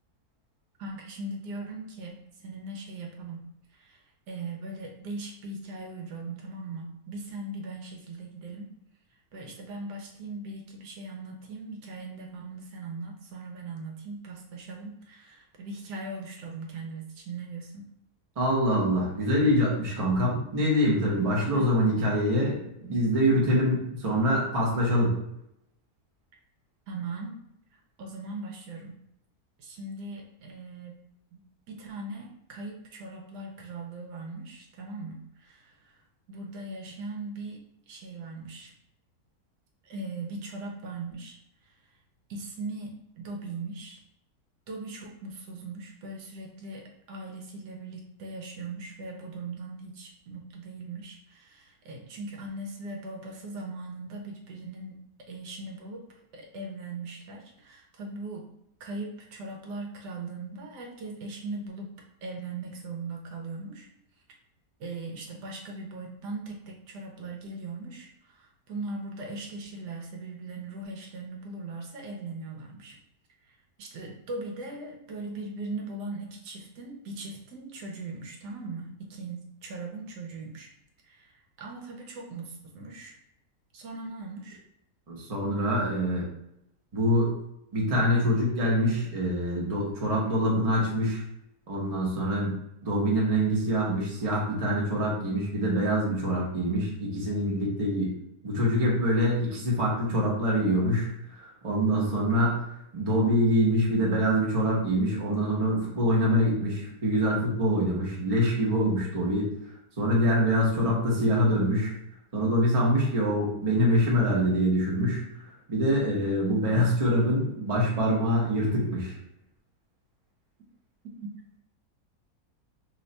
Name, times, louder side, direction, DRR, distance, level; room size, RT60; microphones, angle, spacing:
voice 1, 0.8-3.4 3.7-8.7 9.3-17.9 21.2-21.7 26.9-27.4 28.0-29.0 29.6-30.9 31.3-31.4 31.7-36.0 36.3-38.7 39.8-41.4 41.6-41.7 42.3-44.0 44.7-56.1 56.3-58.5 58.8-61.9 62.2-63.9 64.8-73.0 73.4-80.7 81.0-83.1 83.7-84.6 121.2-121.3, right 3 dB, 85° right, 0 dB, 1.3 m, -39 dB
voice 2, 18.4-25.2 85.1-86.2 86.9-87.3 87.7-91.2 91.7-92.6 92.8-98.1 98.4-101.1 101.4-102.6 102.9-109.5 110.0-111.9 112.3-115.2 115.7-119.1, equal, 30° right, -4 dB, 0.7 m, -25 dB
3.1 x 2.2 x 3.9 m, 0.80 s
omnidirectional pair, 1.7 m